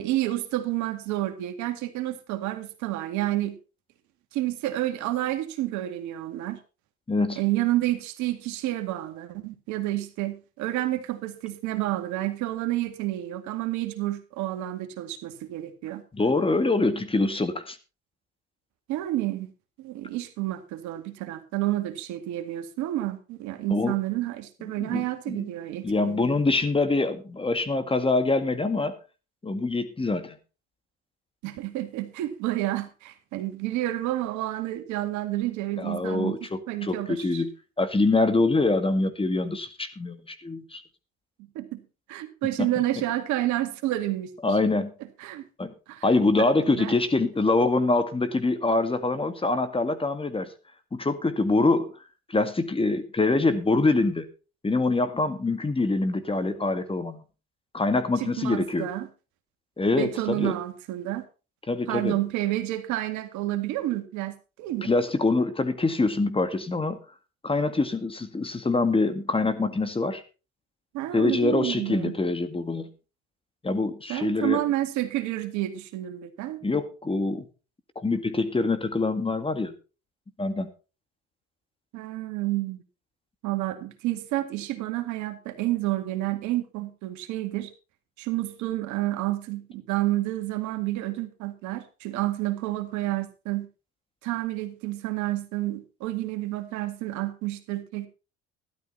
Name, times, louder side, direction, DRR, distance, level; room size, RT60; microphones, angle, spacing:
voice 1, 0.0-3.6 4.3-6.6 7.4-16.0 18.9-19.5 19.8-26.4 31.4-36.3 36.7-37.4 41.6-41.8 42.1-44.6 45.2-45.4 45.9-46.1 46.8-46.9 58.2-59.1 60.0-61.2 61.9-64.9 70.9-72.1 74.1-76.6 81.9-82.8 83.4-87.7 88.2-93.7 94.2-98.1, right 15 dB, 70° right, 8 dB, 2.0 m, -29 dB
voice 2, 7.1-7.4 16.1-17.8 23.7-23.9 24.8-25.5 25.8-28.9 29.4-30.4 35.8-37.5 37.8-40.8 42.6-42.7 44.4-44.9 45.6-45.7 46.0-50.5 50.9-51.9 52.3-54.3 54.6-57.2 57.7-58.9 59.8-60.5 61.7-62.2 64.8-67.0 67.4-70.2 71.1-72.9 73.6-74.6 76.6-77.5 78.0-79.7 80.4-80.7, left 3 dB, 20° left, 10 dB, 1.9 m, -25 dB
13.0 x 12.0 x 4.1 m, 0.33 s
supercardioid pair, 75°, 30 cm